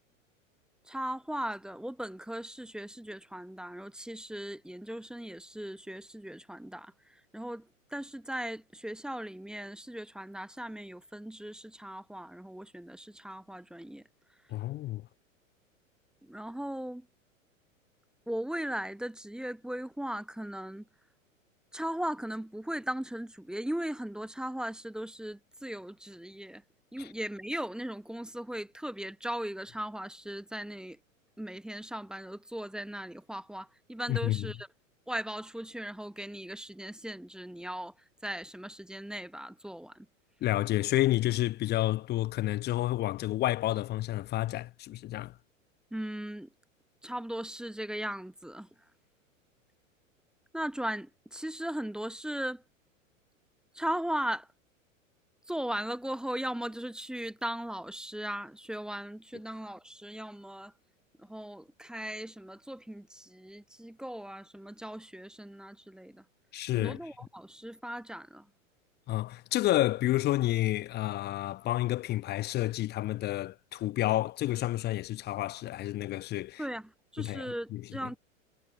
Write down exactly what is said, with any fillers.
插画的，我本科是学视觉传达，然后其实研究生也是学视觉传达，然后但是在学校里面，视觉传达下面有分支是插画，然后我选的是插画专业。哦，然后我未来的职业规划可能插画可能不会当成主业，因为很多插画师都是自由职业，因为也没有那种公司会特别招一个插画师在那里每天上班都坐在那里画画，一般都是嗯外包出去，然后给你一个时间限制，你要在什么时间内把它做完。了解，所以你就是比较多，可能之后会往这个外包的方向发展，是不是这样？嗯，差不多是这个样子。那转其实很多是插画做完了过后，要么就是去当老师啊，学完去当老师，要么然后开什么作品集机构啊，什么教学生啊之类的，很多是，都往老师发展了。啊，这个比如说你呃帮一个品牌设计他们的图标，这个算不算也是插画师，还是那个是对呀，就不太一样是这样，不是一样？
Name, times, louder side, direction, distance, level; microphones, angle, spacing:
voice 1, 0.9-14.0 16.2-17.1 18.3-20.8 21.7-26.6 26.9-31.0 31.4-34.7 35.1-37.9 38.2-40.1 45.9-46.5 47.0-48.7 50.5-52.6 53.7-54.5 55.5-60.7 61.2-66.2 66.7-68.5 76.6-78.2, right 1 dB, ahead, 0.8 m, -38 dB
voice 2, 14.5-15.1 27.0-27.1 34.1-34.5 40.4-45.4 66.5-67.0 69.1-76.6 77.2-78.1, left 15 dB, 25° left, 0.9 m, -30 dB
figure-of-eight pair, 95°, 40 cm